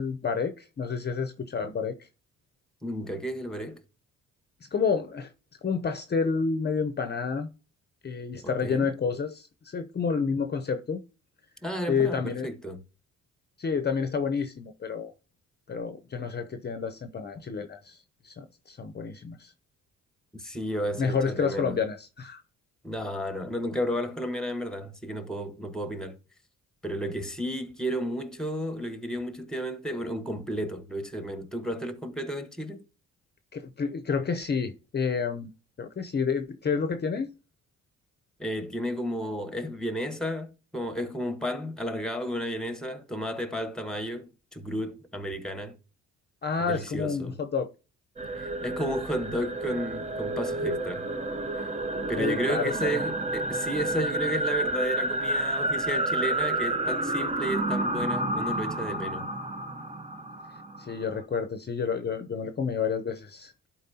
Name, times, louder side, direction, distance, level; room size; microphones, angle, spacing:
voice 1, 0.0-1.9 4.7-5.3 5.6-7.5 8.0-11.0 11.9-12.5 13.6-15.1 15.7-18.0 18.2-19.5 21.0-22.4 33.5-35.5 35.8-37.3 46.4-47.7 52.2-53.0 60.8-63.5, left 5 dB, 35° left, 0.7 m, -29 dB
voice 2, 2.8-3.8 8.4-8.9 11.6-12.8 20.3-21.8 22.8-26.2 26.8-32.8 38.4-45.8 46.6-47.4 48.4-51.1 52.1-59.3, equal, ahead, 1.3 m, -32 dB
sound 1, 48.2-61.2, right 2 dB, 20° right, 0.8 m, -30 dB
11.5 x 4.5 x 2.8 m
cardioid pair, 90°, 30 cm